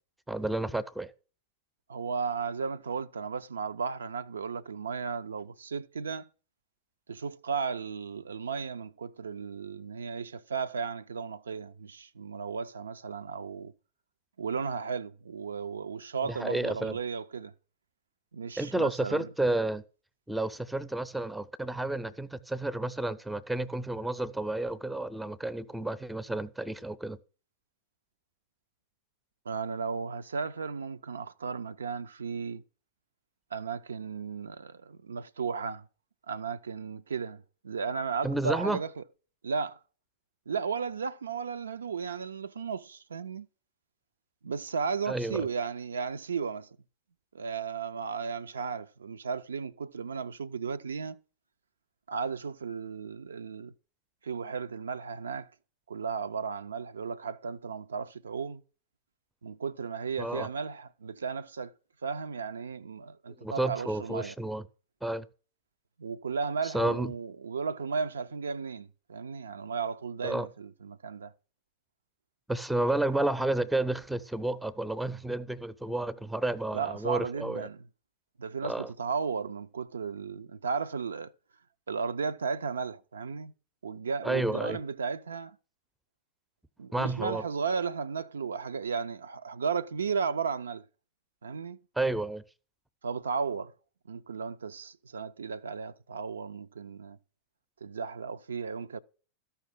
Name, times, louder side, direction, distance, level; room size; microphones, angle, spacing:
voice 1, 0.3-1.1 16.3-17.0 18.6-19.8 20.3-27.2 38.2-38.8 45.1-45.5 60.2-60.5 63.4-64.6 65.0-65.3 66.6-67.1 70.2-70.5 72.5-77.7 78.6-78.9 84.2-84.8 86.9-87.4 92.0-92.4, right 2 dB, 5° right, 0.6 m, -31 dB
voice 2, 1.9-6.3 7.1-13.7 14.4-17.5 18.3-19.3 29.5-32.6 33.5-35.9 36.3-39.0 39.4-39.8 40.5-43.5 44.4-46.7 47.3-51.2 52.1-53.7 54.2-55.5 55.9-58.6 59.4-61.7 62.0-64.3 66.0-71.3 76.7-77.8 78.4-81.3 81.9-83.5 83.8-85.6 86.8-90.8 91.4-91.8 93.0-93.7 94.1-97.2 97.8-99.0, right 5 dB, 70° right, 0.5 m, -35 dB
13.5 x 5.7 x 6.3 m
figure-of-eight pair, 90°, 0 cm